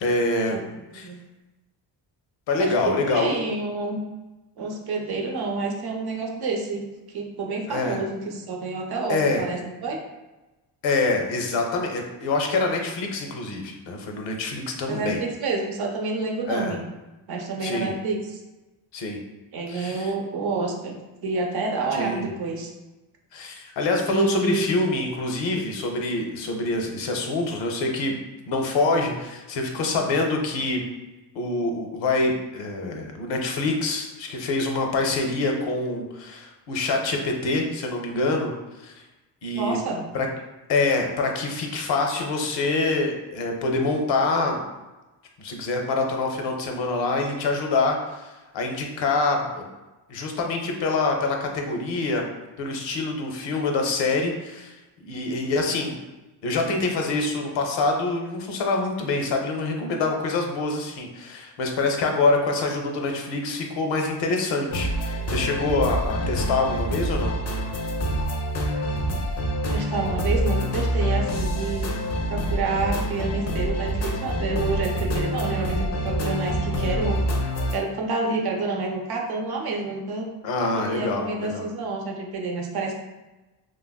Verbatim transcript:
É, mas Acho que legal, não legal. tem um hospedeiro, não, mas tem um negócio desse, que ficou bem famoso, É, que só ganhou até Oscar, parece, é, não foi? é, exatamente. É, eu acho que era Netflix, inclusive, né? Foi no Netflix É Netflix também. mesmo, só também não lembro o nome, É, mas também era sim, Netflix. sim, E aí ganhou o Oscar. Queria até dar uma olhada sim. depois. Aliás, falando sobre E filme, inclusive, sobre, sobre es- esse assunto, né, eu sei que não foge. Você ficou sabendo que o, vai, é, o Netflix, acho que fez uma parceria com o ChatGPT, se eu não me engano, e nossa, para é, para que fique fácil você é, poder montar, tipo, se quiser maratonar o final de semana lá, ele te ajudar a indicar justamente pela, pela categoria, pelo estilo do filme ou da série. E, e, assim, eu já tentei fazer isso no passado, não funcionava muito bem, sabe? Ele não recomendava coisas boas assim. Mas parece que agora, com essa ajuda do Netflix, ficou mais interessante. Você chegou a, a testar alguma vez ou não? testar uma vez, nunca testei assim de procurar filmes dele na Netflix, não. Pelo jeito que ele não, geralmente eu tô procurando mais que quero, quero fantasia, quero drama, mas vou catando lá mesmo, nunca Ah, pedi legal, recomendações legal. não, ChatGPT, mas parece.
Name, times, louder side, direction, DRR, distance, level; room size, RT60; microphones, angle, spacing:
voice 1, 0.0-0.6 0.9-1.1 2.5-3.4 7.7-8.0 9.1-9.4 10.8-15.2 16.4-16.8 17.6-17.9 18.9-19.2 19.7-20.1 22.0-22.3 23.3-28.1 28.5-30.8 31.3-38.5 38.8-38.9 39.4-39.8 40.1-40.3 40.7-44.6 45.4-49.7 50.1-52.2 52.6-54.8 55.0-56.0 56.4-67.3 80.4-81.6, left 3 dB, 80° left, 2 dB, 0.6 m, -25 dB
voice 2, 3.1-4.0 4.6-6.8 7.1-10.0 14.9-16.8 17.3-18.4 19.5-22.7 24.1-24.7 39.5-40.0 69.7-71.9 72.3-77.2 77.7-80.3 80.8-82.9, right 3 dB, 60° right, 1 dB, 0.6 m, -28 dB
sound 1, 64.7-77.8, equal, 40° left, 0.4 m, -26 dB
3.0 x 2.4 x 2.2 m, 1.1 s
cardioid pair, 120°, 43 cm